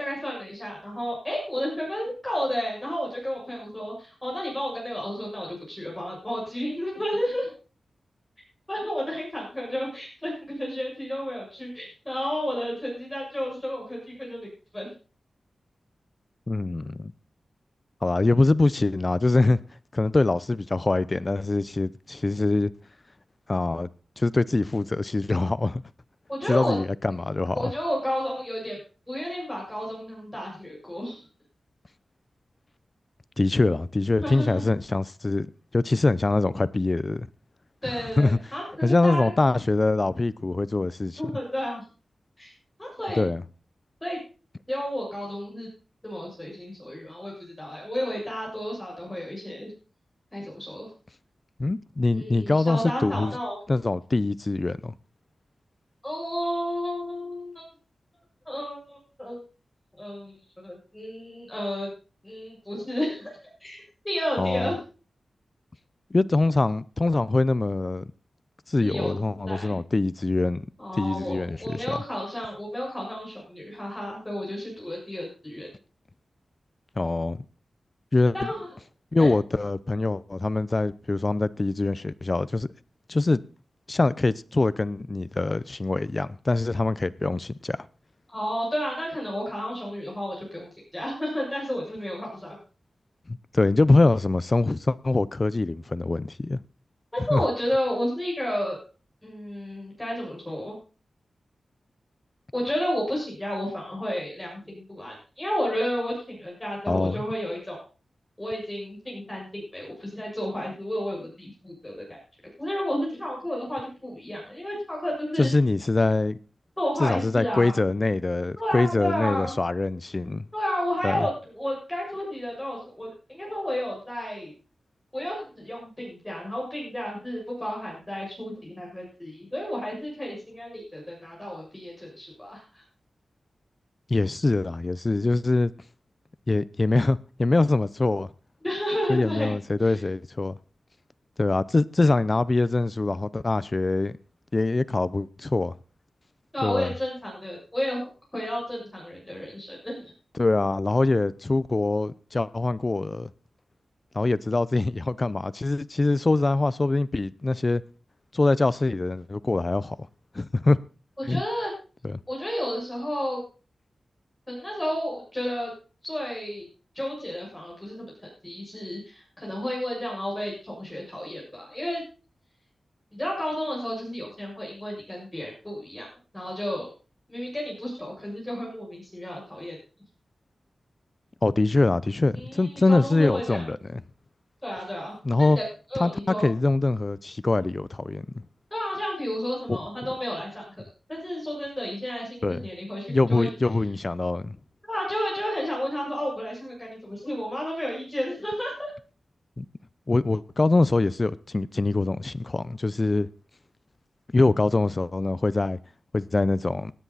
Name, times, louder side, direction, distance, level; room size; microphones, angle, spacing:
voice 1, 0.0-7.5 8.7-14.5 14.7-14.9 26.3-26.8 27.5-28.8 29.1-31.2 34.2-34.6 37.8-39.3 41.2-41.8 42.4-42.5 42.8-43.2 44.0-44.2 44.7-45.7 46.0-49.7 50.3-50.9 52.1-53.6 56.0-57.6 58.5-59.4 60.0-60.3 60.6-61.9 62.2-64.8 68.8-69.1 69.5-69.7 70.8-75.7 78.3-78.7 79.1-79.3 88.3-92.6 97.1-98.8 99.2-100.8 102.5-107.8 108.4-112.2 112.6-115.5 116.8-117.7 118.6-119.5 120.5-121.3 121.6-124.5 125.1-132.8 138.6-139.6 139.8-139.9 146.5-148.0 148.3-150.1 161.3-161.7 162.3-163.4 164.5-165.7 166.0-166.7 167.0-172.1 173.1-176.1 176.3-176.9 177.3-179.8 182.3-183.6 184.6-185.6 185.9-186.5 188.7-193.5 194.9-198.9, equal, 15° left, 6.9 m, -32 dB
voice 2, 16.5-17.1 18.0-19.6 19.9-22.7 23.5-23.9 24.2-25.8 26.5-27.7 33.4-37.3 37.9-38.4 38.8-41.2 43.2-43.4 51.6-53.3 53.7-54.9 64.4-64.7 66.1-68.1 68.7-70.7 71.0-72.0 77.0-77.4 78.1-78.3 79.1-82.7 83.1-83.4 83.9-87.8 93.5-96.6 97.3-97.4 106.9-107.2 115.4-116.4 117.0-120.4 121.0-121.3 134.1-135.7 136.5-138.3 139.1-140.6 141.4-144.1 144.5-145.7 146.6-146.9 150.4-153.3 154.1-157.8 158.3-160.0 160.3-160.8 161.3-161.4 162.0-162.2 181.4-184.0 185.2-185.6 186.0-188.4 189.7-189.8 192.4-192.6 193.1-194.6 199.6-199.7 200.1-203.3 204.3-205.8 206.1-206.9, left 2 dB, 35° left, 0.7 m, -24 dB
17.5 x 10.0 x 4.1 m
wide cardioid pair, 85°, 0 cm